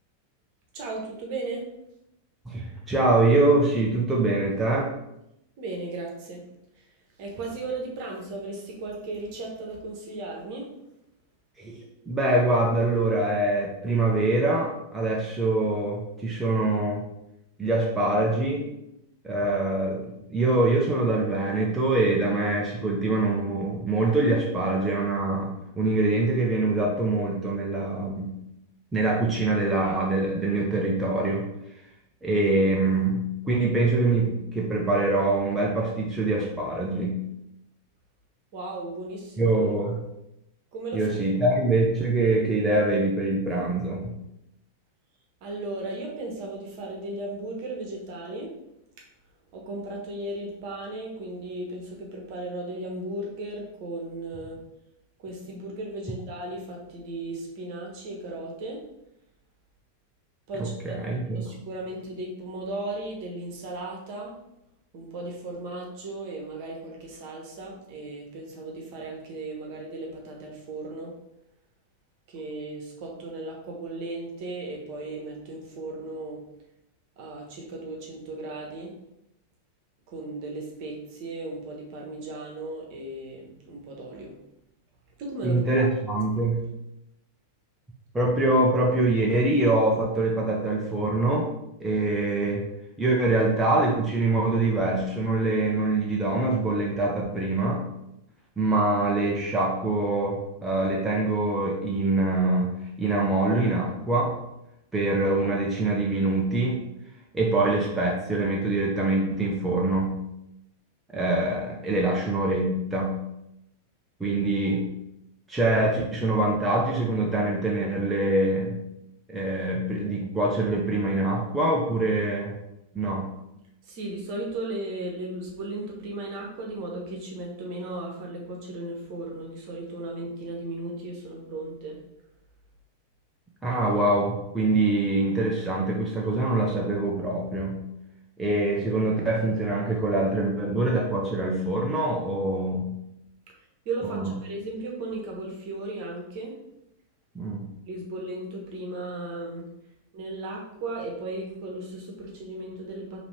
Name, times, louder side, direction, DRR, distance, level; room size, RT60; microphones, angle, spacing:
voice 1, 0.7-1.7 5.6-6.4 6.7-10.7 38.5-39.5 40.7-41.2 45.4-48.5 49.0-49.1 49.5-54.6 55.2-58.9 60.5-61.0 61.3-64.4 64.9-71.2 72.3-76.4 77.2-79.0 80.1-84.4 85.2-85.9 114.6-114.8 123.8-132.0 143.5-146.6 147.9-149.7 150.1-153.2, right 2 dB, 45° right, 0 dB, 1.2 m, -36 dB
voice 2, 2.5-4.9 11.6-17.0 17.6-18.7 19.2-28.3 28.9-31.5 32.2-37.2 39.4-40.1 40.9-44.2 60.8-61.5 85.4-86.7 88.1-91.5 91.8-92.7 93.0-97.9 98.6-104.4 104.9-106.8 107.3-110.2 111.1-113.2 114.2-114.9 115.5-118.8 119.3-122.6 122.9-123.3 133.6-137.8 138.4-142.9 144.2-144.3 147.3-147.7, right 2 dB, 10° right, -3 dB, 0.8 m, -24 dB
4.9 x 2.9 x 3.3 m, 0.83 s
figure-of-eight pair, 90°, 0 cm